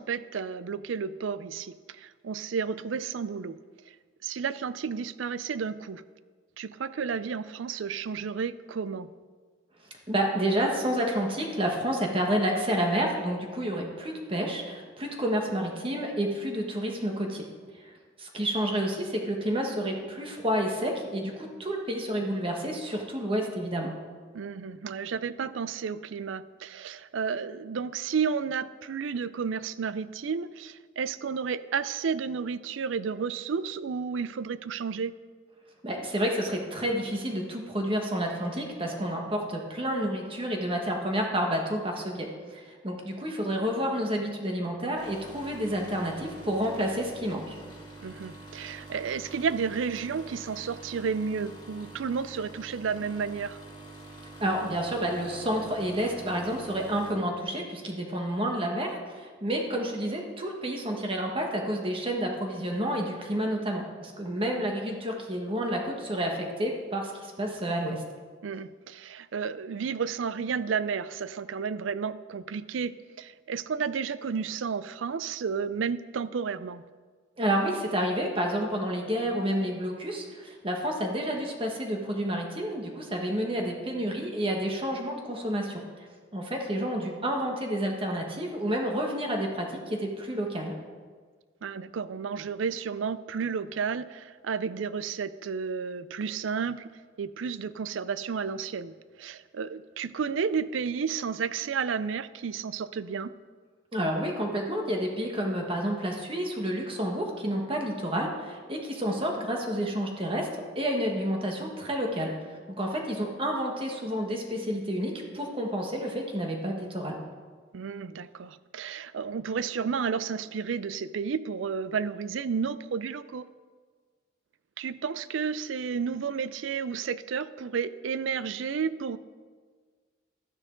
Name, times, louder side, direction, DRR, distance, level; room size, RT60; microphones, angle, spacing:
voice 1, 0.0-3.6 3.9-4.0 4.2-6.0 6.6-9.1 24.3-35.1 48.0-53.6 68.4-76.8 91.6-96.9 97.2-103.3 117.7-123.5 124.8-129.2, right 6 dB, 85° right, 15 dB, 0.4 m, -32 dB
voice 2, 10.1-17.4 17.8-17.9 18.2-23.9 35.8-47.6 54.4-68.0 77.4-85.8 86.3-90.8 103.9-110.5 110.7-117.2, equal, 30° right, 1 dB, 1.2 m, -30 dB
sound 1, 45.0-57.1, right 2 dB, 25° left, 1.8 m, -46 dB
12.5 x 9.9 x 3.8 m, 1.5 s
head